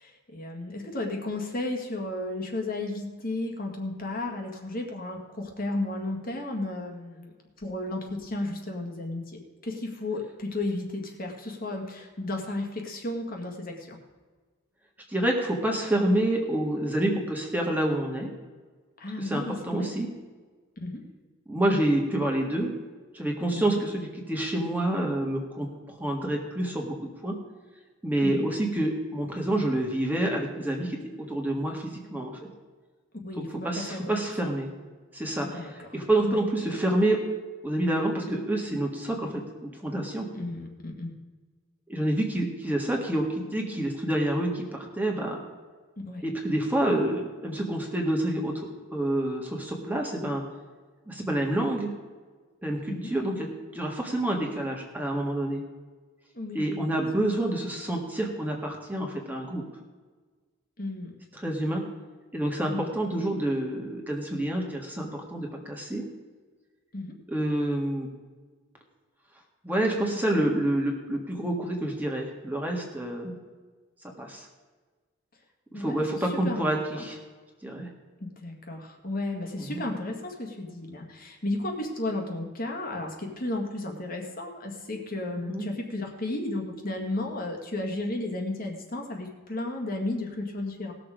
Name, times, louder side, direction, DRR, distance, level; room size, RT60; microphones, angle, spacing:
voice 1, 0.0-7.3 7.6-14.0 19.0-19.9 20.8-21.0 23.5-23.8 28.2-28.5 33.2-34.0 35.4-36.4 40.3-41.1 46.0-46.2 52.9-53.1 56.3-57.0 60.8-61.1 62.7-62.9 66.9-67.2 75.7-76.7 76.9-77.0 78.2-90.9, left 2 dB, 45° left, 2 dB, 1.8 m, -33 dB
voice 2, 15.1-18.3 19.2-20.1 21.5-22.7 23.1-27.3 28.0-31.0 31.3-32.4 33.6-34.7 35.1-37.2 37.6-40.3 41.9-45.4 46.2-50.4 51.1-51.9 52.6-53.5 53.7-55.6 56.5-59.6 61.4-61.8 62.3-66.0 67.3-68.1 69.6-73.3 74.2-74.5 75.7-77.2 77.6-77.9 79.6-79.8 85.5-85.6, right 1 dB, 10° right, 0 dB, 1.7 m, -28 dB
18.5 x 6.8 x 5.0 m, 1.4 s
head